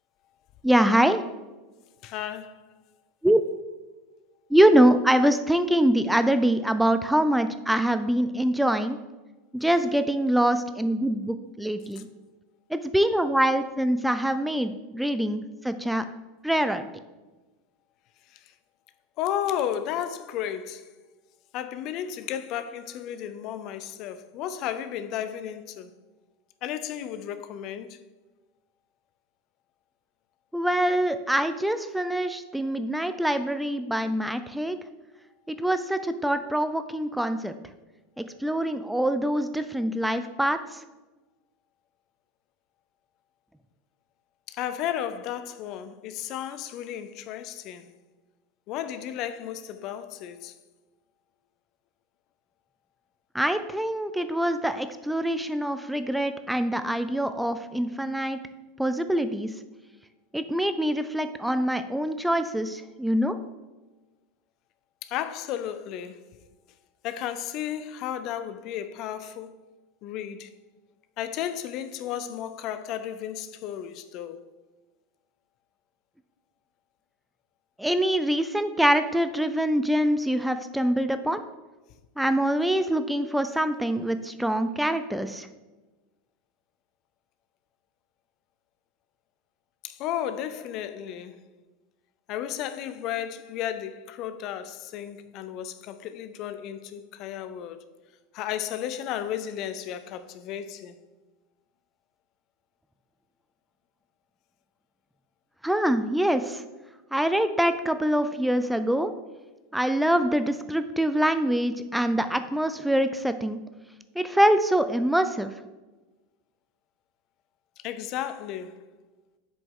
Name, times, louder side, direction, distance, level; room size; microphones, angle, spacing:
voice 1, 0.6-1.2 3.2-3.4 4.5-9.0 9.5-12.1 12.7-16.0 16.4-16.9 30.5-34.8 35.5-37.5 38.2-40.8 53.3-58.4 58.8-59.5 60.3-63.4 77.8-81.4 82.2-85.5 105.6-106.6 107.1-109.1 109.7-113.6 114.2-115.5, right 1 dB, 5° right, 0.4 m, -24 dB
voice 2, 2.0-2.6 12.0-12.1 18.3-18.5 19.2-20.9 21.5-25.9 26.6-28.0 44.5-47.9 48.7-50.5 65.0-66.2 67.0-69.5 70.0-70.5 71.2-74.4 89.8-91.4 92.3-97.8 98.3-101.0 117.8-118.8, left 10 dB, 50° left, 0.5 m, -33 dB
7.6 x 4.9 x 3.8 m
hypercardioid pair, 95°, 0 cm